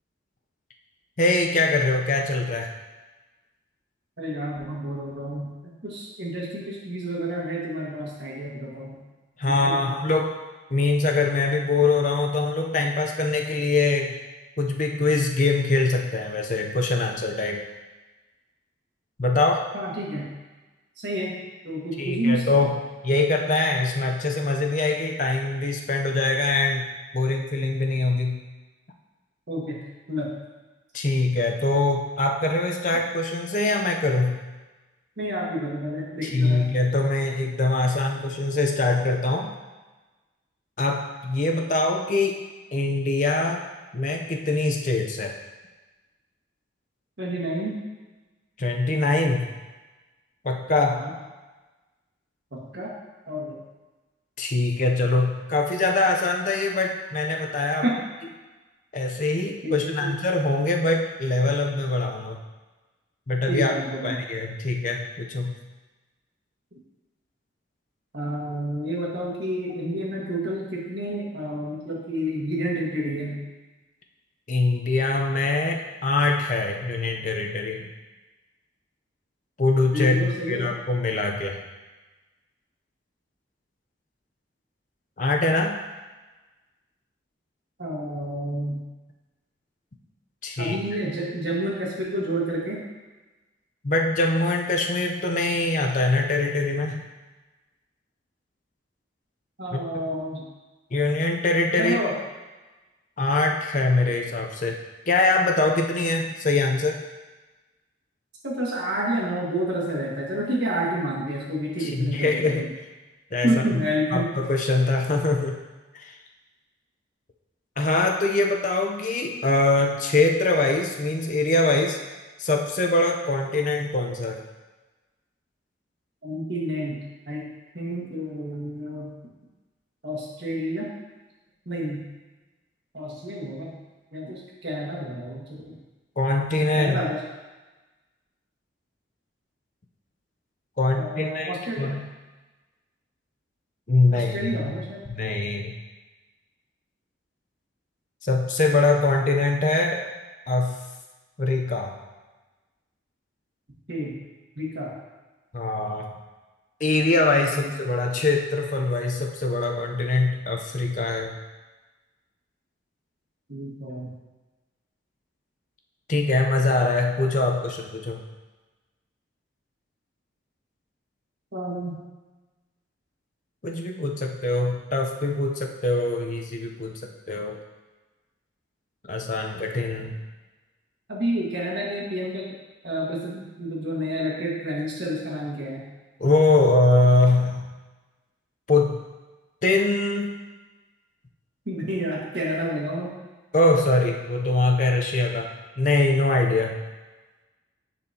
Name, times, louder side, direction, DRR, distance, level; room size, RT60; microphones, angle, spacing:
voice 1, 1.2-2.7 9.4-10.3 10.7-14.2 14.6-17.6 19.2-19.7 22.0-22.7 23.0-26.9 27.1-28.4 30.9-34.4 36.3-39.5 40.8-42.4 42.7-43.6 43.9-45.4 48.6-49.5 50.4-51.1 54.4-57.8 58.9-62.4 63.3-63.7 64.0-65.5 74.5-77.9 79.6-81.6 85.2-85.8 90.4-90.8 93.8-97.0 99.7-100.0 100.9-102.0 103.2-104.8 105.1-107.0 111.9-112.6 113.3-113.5 114.1-115.6 116.0-116.1 117.8-122.0 122.4-124.4 136.2-137.0 140.8-142.0 143.9-144.7 145.1-145.8 148.2-150.1 150.5-150.8 151.4-152.0 155.5-156.1 156.8-161.4 166.1-168.2 173.6-177.0 177.3-177.6 179.1-180.2 186.2-187.8 188.7-189.0 189.6-190.3 193.5-195.5 195.8-196.8, left 2 dB, 45° left, 2 dB, 0.6 m, -23 dB
voice 2, 4.2-5.5 5.8-9.0 9.4-10.0 19.7-20.3 21.0-21.3 21.6-22.4 29.5-29.8 30.1-30.3 35.2-36.6 47.2-47.8 50.9-51.1 52.5-52.9 53.3-53.6 57.8-58.0 59.6-60.1 63.5-64.2 68.1-73.4 79.9-80.7 87.8-88.8 90.6-92.8 99.6-100.4 101.8-102.2 108.4-112.7 113.4-114.3 126.2-127.5 127.7-129.1 130.0-130.9 131.6-132.0 132.9-133.7 134.1-135.6 136.7-137.2 140.9-142.0 144.1-145.1 153.9-154.2 154.5-154.9 157.5-157.7 163.5-164.1 171.5-172.0 181.1-182.5 182.8-185.8 191.6-193.1, equal, 70° right, -4 dB, 1.6 m, -29 dB
9.6 x 4.3 x 2.8 m, 1.2 s
head